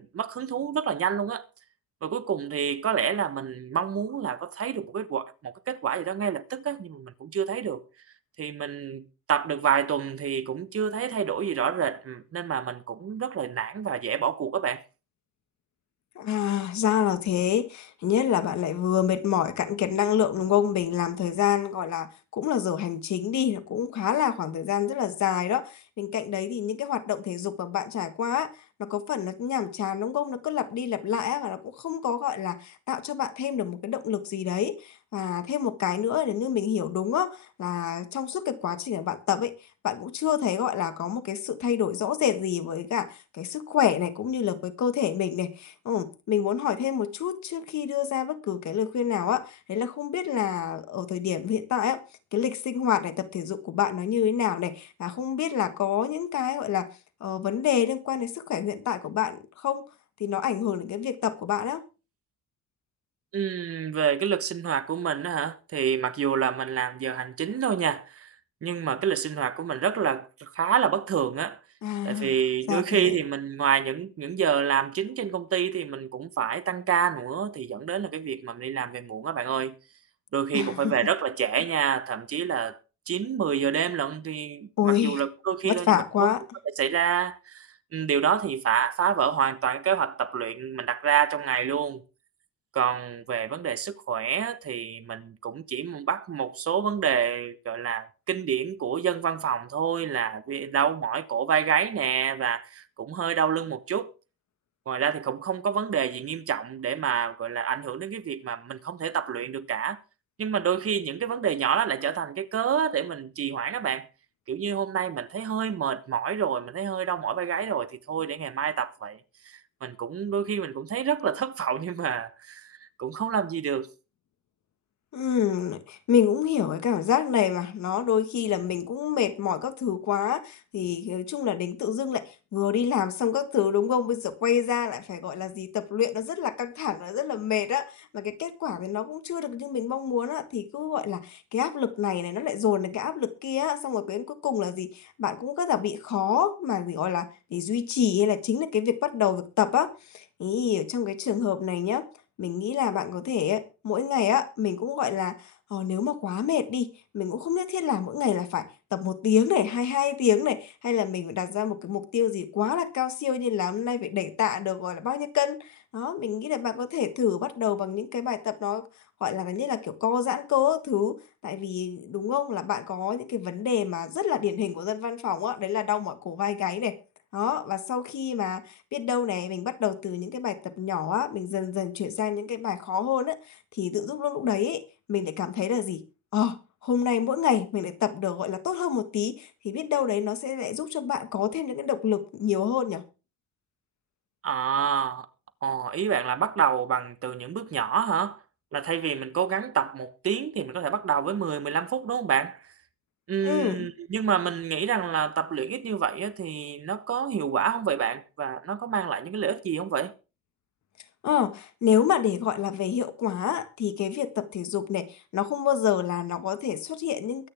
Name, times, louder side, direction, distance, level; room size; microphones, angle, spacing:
voice 1, 0.0-1.5 2.0-7.8 8.4-14.8 63.3-68.3 68.6-71.6 72.0-79.7 80.3-82.8 83.1-86.3 86.8-92.0 92.7-104.1 104.9-110.0 110.4-114.1 114.5-119.2 119.5-123.9 194.4-195.3 195.6-198.4 198.7-202.6 203.3-210.1, right 8 dB, 50° right, 1.2 m, -28 dB
voice 2, 16.2-28.5 28.8-39.5 39.8-52.0 52.3-56.9 57.2-59.8 60.2-61.8 71.8-72.3 72.7-73.2 80.5-80.9 84.8-85.2 85.6-86.4 125.1-132.2 132.5-152.1 152.4-156.9 157.1-168.8 169.2-177.0 177.3-184.8 185.1-186.0 186.3-193.0 203.4-203.9 211.2-217.5, left 10 dB, 65° left, 1.7 m, -27 dB
23.0 x 8.8 x 3.6 m
cardioid pair, 90°, 30 cm